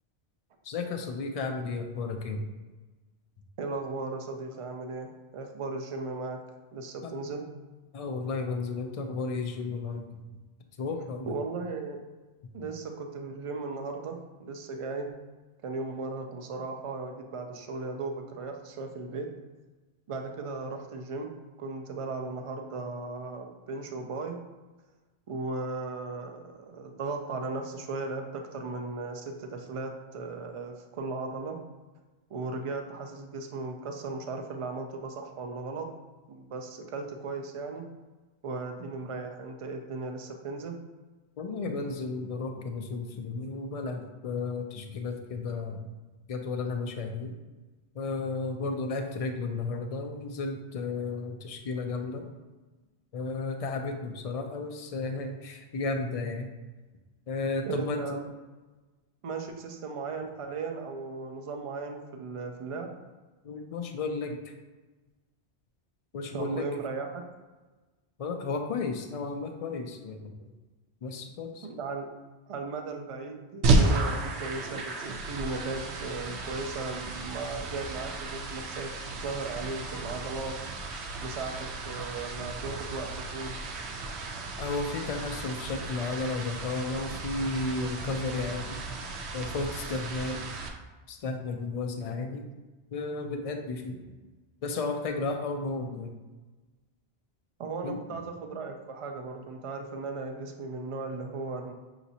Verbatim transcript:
ازيك يا صديقي؟ عامل ايه؟ اخبارك ايه؟ ايه الاخبار يا صديقي؟ عامل ايه؟ إيه اخبار الجيم معاك؟ لسه اه. بتنزل؟ آه والله بنزل. انت اخبار ايه الجيم معاك؟ بتروح ولا ايه؟ والله لسه كنت في الجيم النهارده، لسه جاي. كان يوم مرهق بصراحه، جيت بعد الشغل يا دوبك ريحت شويه في البيت. بعد كده رحت الجيم. كنت بلعب النهارده بنش وباي، وضغطت على نفسي شويه، لعبت اكتر من ست دخلات آه، في كل عضله. ورجعت حاسس جسمي مكسر، مش عارف اللي عملته ده صح ولا غلط، بس كلت كويس يعني. واديني مريح. انت ايه الدنيا، لسه بتنزل؟ والله بنزل بروح كده فين فين وبلعب آه، تشكيلات كده. جدول انا ماشي عليه. آه برضه لعبت رجل النهارده ونزلت آه تشكيلة جامدة. آه تعبتني بصراحة بس آه جامدة يعني. آه طب ما انت. انت ماشي بسيستم معين حاليا او نظام معين في ال- في اللعب؟ مش بقول لك مش بقول طب وايه لك مريحك؟ هو هو كويس نوعا ما كويس يعني. بس كويس. على على المدى البعيد الدنيا كويسة، بتشوف فيه نتائج آه، كويسة، مع جايب معاك جسمك شايف ظاهر عليه في العضلات، مساعدك آه، ولا بياخد وقت طويل؟ هو في تحسن في شكل العضلة وضخامة وفي ريكفري عادي. فوق استهلاك استهلك الوزن عادي. ب- بتأدي فيه. بس هو محتاج راحة وهو يعني. هو انا كنت عايز اخد رايك في حاجه برضو. انت عارف ان انا جسمي من النوع اللي هو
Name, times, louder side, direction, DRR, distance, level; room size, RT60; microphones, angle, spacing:
voice 1, 0.6-2.4 7.0-7.1 7.9-10.2 10.8-11.4 41.4-45.8 46.3-47.3 47.9-52.2 53.1-56.5 57.3-58.0 63.4-64.5 66.1-66.8 68.2-70.3 71.0-71.7 84.6-88.8 89.3-90.5 91.1-92.5 92.9-94.1 94.6-96.1 97.8-98.2, left 3 dB, 60° left, 4 dB, 0.3 m, -33 dB
voice 2, 3.6-6.4 6.7-7.4 11.3-12.0 12.5-15.1 15.6-19.3 20.1-21.3 21.6-24.4 25.3-31.6 32.3-35.9 36.3-37.8 38.4-40.8 57.7-58.3 59.2-62.9 66.3-67.2 71.6-72.1 72.5-80.5 81.2-83.6 97.6-101.7, right 3 dB, 60° right, 4 dB, 0.3 m, -36 dB
sound 1, 73.6-90.7, right 3 dB, 80° right, 0.9 m, -33 dB
5.8 x 2.9 x 2.7 m, 1.2 s
omnidirectional pair, 1.1 m